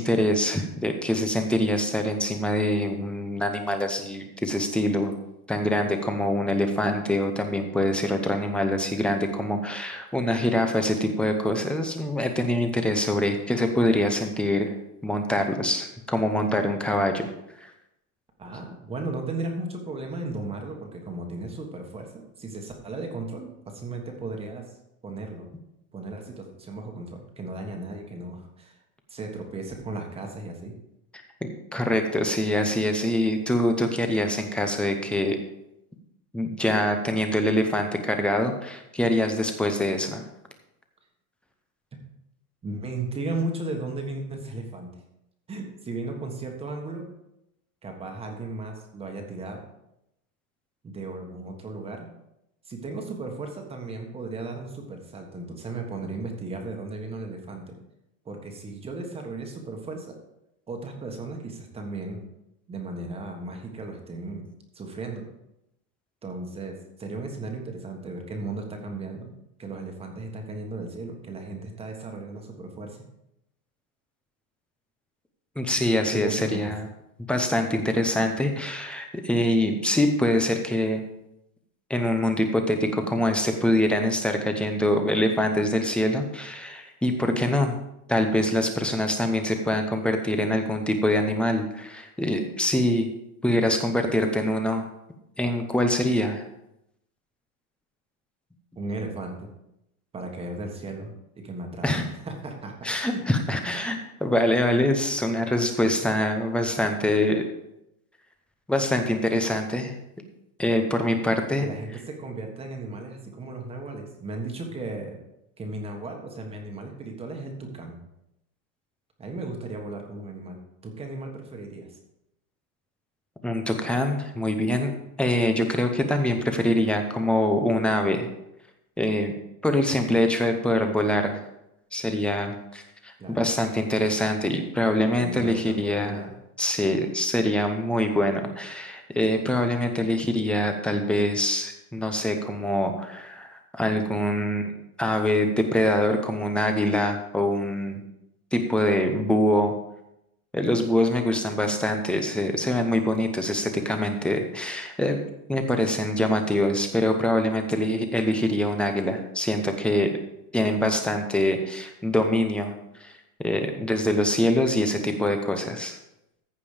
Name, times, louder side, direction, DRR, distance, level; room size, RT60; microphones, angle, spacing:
voice 1, 0.0-5.1 5.5-14.7 15.0-17.3 17.6-17.7 31.4-35.4 36.3-40.2 75.6-76.8 77.3-81.0 81.9-87.8 88.1-93.1 93.4-94.9 95.4-96.4 101.8-102.0 102.8-107.4 108.7-109.9 110.6-111.7 123.4-124.9 125.2-128.3 129.0-129.3 129.6-131.4 131.9-136.2 136.6-144.7 145.0-148.0 148.5-149.8 150.5-155.2 155.5-160.1 160.5-163.1 163.4-166.0, left 1 dB, 5° left, 5 dB, 0.7 m, -24 dB
voice 2, 18.4-24.6 25.0-25.5 25.9-28.8 29.1-30.7 41.9-42.0 42.6-45.0 45.5-47.1 47.8-49.7 50.8-52.1 52.7-57.8 58.2-60.1 60.7-62.2 62.7-64.4 64.7-65.3 66.2-69.3 69.6-73.0 76.1-76.7 98.7-99.5 100.1-103.2 111.6-115.2 115.6-118.0 119.2-122.0 133.2-133.4 135.0-136.3, right 2 dB, 15° right, 3 dB, 1.4 m, -35 dB
14.5 x 5.3 x 5.0 m, 0.84 s
supercardioid pair, 155°, 43 cm